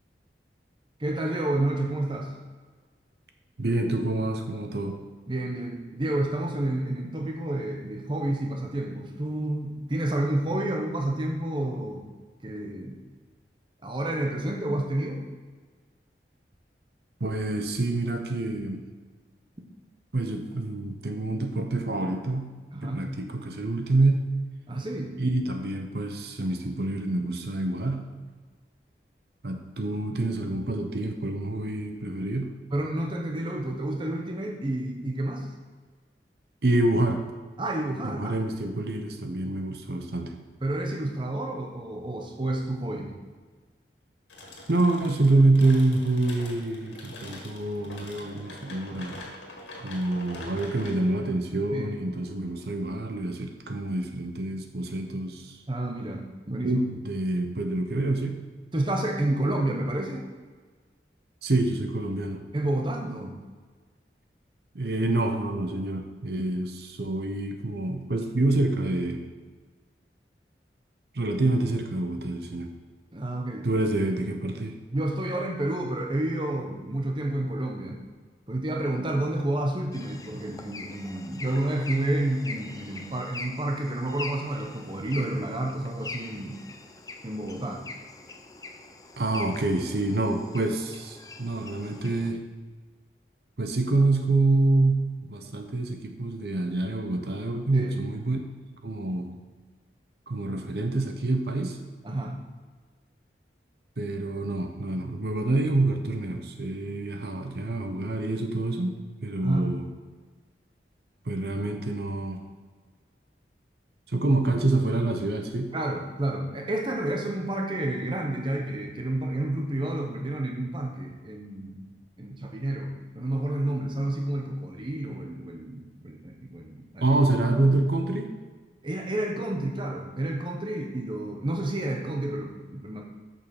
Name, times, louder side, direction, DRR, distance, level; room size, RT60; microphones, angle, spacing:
voice 1, 1.0-2.3 5.3-12.1 12.4-13.0 13.8-15.3 19.6-19.7 22.7-23.0 24.7-25.2 32.7-35.5 37.6-38.4 40.6-43.1 51.7-51.9 55.7-56.8 58.7-60.3 62.5-63.4 73.1-73.8 74.9-78.1 78.5-86.6 87.2-87.8 97.7-97.9 102.0-102.4 109.4-109.6 115.7-121.9 122.2-127.1 128.8-133.0, right 1 dB, 25° right, 1 dB, 0.9 m, -30 dB
voice 2, 3.6-5.0 17.2-18.8 20.1-22.5 22.8-24.3 25.2-28.1 29.4-32.5 36.6-37.2 38.0-40.3 44.7-49.2 49.8-55.6 56.6-58.4 61.4-62.4 64.7-69.2 71.1-72.7 73.6-74.8 89.2-92.4 93.6-98.4 98.8-99.3 100.3-101.8 104.0-109.9 111.2-112.4 114.1-115.7 127.0-128.3, right 2 dB, 65° right, 5 dB, 0.8 m, -27 dB
sound 1, 44.3-53.0, left 2 dB, 85° left, 2.0 m, -44 dB
osprey chirps squawks cries, 79.9-92.3, left 3 dB, 20° left, 0.5 m, -43 dB
6.9 x 5.6 x 6.4 m, 1.4 s
head